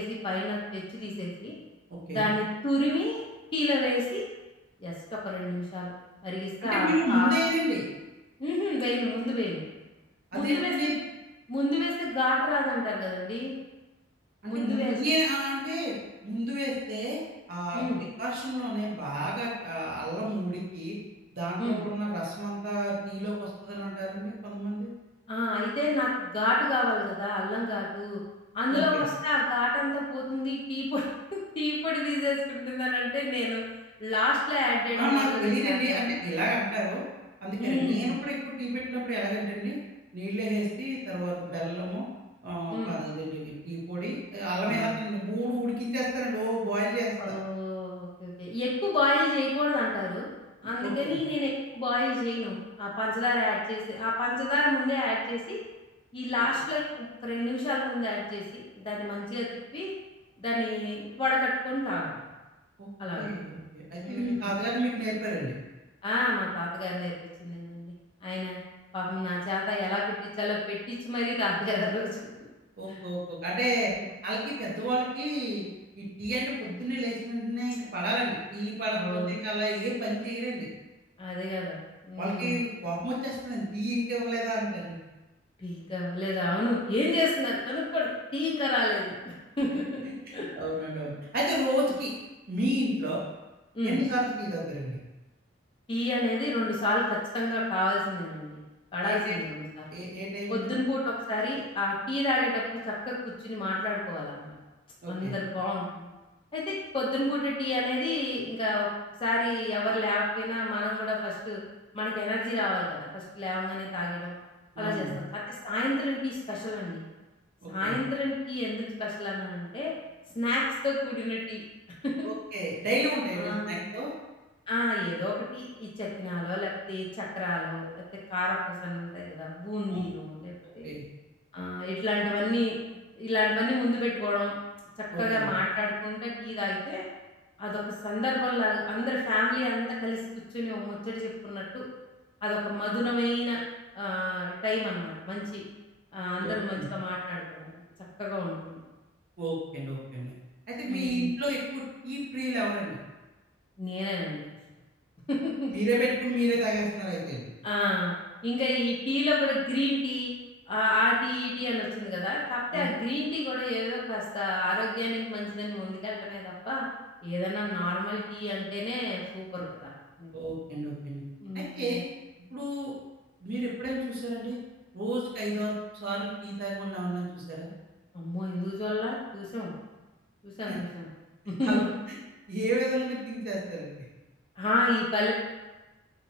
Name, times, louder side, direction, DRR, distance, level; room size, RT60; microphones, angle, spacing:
voice 1, 0.0-1.5 2.1-3.2 3.5-4.2 4.8-5.9 6.2-7.3 8.4-9.6 10.3-11.0 11.5-13.5 14.4-15.0 17.7-18.0 21.6-21.8 25.3-28.2 28.5-31.0 31.3-33.6 34.0-36.0 37.6-38.2 42.7-43.0 44.6-45.0 47.2-50.3 50.6-55.6 56.1-59.5 59.7-59.9 60.4-62.2 63.0-63.3 64.0-64.5 66.0-67.1 67.4-67.9 68.2-68.6 68.9-72.1 72.4-72.5 72.9-73.0 73.8-73.9 78.9-79.4 81.2-81.8 82.0-82.6 85.6-90.0 90.3-90.5 91.0-91.2 93.7-94.0 95.9-98.6 98.9-100.0 100.5-104.6 105.1-106.1 106.5-108.9 109.2-111.6 111.9-114.3 114.8-117.0 117.7-119.9 120.3-121.6 122.0-122.3 123.3-123.8 124.7-128.0 128.3-130.9 131.5-132.8 133.1-134.5 135.2-137.1 137.6-140.2 140.5-141.8 142.4-143.6 143.9-145.6 146.1-147.8 148.2-148.8 150.9-151.3 153.8-154.4 155.3-155.7 157.6-158.1 158.4-160.3 160.7-166.9 167.2-169.9 170.2-170.3 171.4-172.0 178.1-179.7 180.4-181.1 181.5-181.9 184.6-185.3, left 2 dB, 25° left, -4 dB, 0.5 m, -30 dB
voice 2, 1.9-2.3 6.6-7.8 10.3-11.0 14.4-15.9 16.2-17.2 17.5-17.8 18.2-21.0 21.3-24.9 28.7-29.0 35.0-37.0 37.4-39.8 40.1-42.1 42.4-47.1 50.8-51.2 62.8-62.9 63.2-65.5 72.8-73.9 74.2-75.6 76.0-80.7 82.2-85.0 89.7-89.8 90.5-92.1 92.5-93.2 93.8-95.0 99.0-99.4 99.9-100.8 105.0-105.3 114.8-115.2 117.6-118.0 122.2-124.1 129.9-130.1 130.6-131.0 135.1-135.5 146.4-146.9 149.4-150.3 150.7-153.0 155.7-157.5 162.7-162.9 170.3-171.2 171.5-172.0 172.5-172.9 173.4-174.6 174.9-175.7 176.0-177.7 180.7-180.8 181.6-181.8 182.1-182.2 182.5-184.0, equal, 50° right, -5 dB, 0.6 m, -31 dB
2.8 x 2.1 x 2.7 m, 1.1 s
head